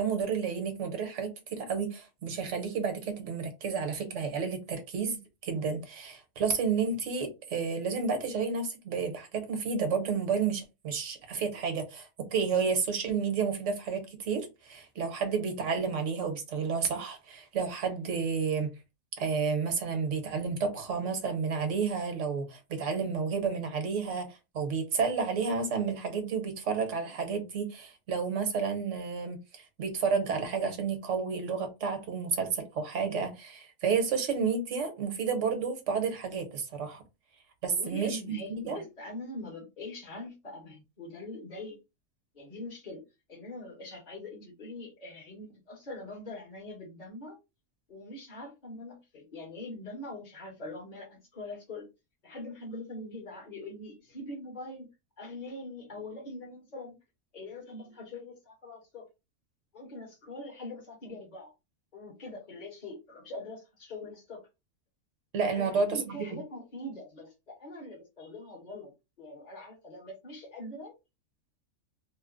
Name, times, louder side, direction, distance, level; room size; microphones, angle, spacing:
voice 1, 0.0-18.7 19.2-37.0 37.6-38.8 65.3-66.3, right 5 dB, 65° right, 1.2 m, -31 dB
voice 2, 37.7-41.8 42.3-43.0 43.3-47.4 47.9-51.9 52.2-54.9 55.2-57.0 57.3-59.0 59.7-61.5 61.9-64.4 65.5-67.3 67.6-68.9 69.2-70.9, left 2 dB, 35° left, 1.1 m, -43 dB
3.0 x 2.1 x 3.7 m
omnidirectional pair, 1.5 m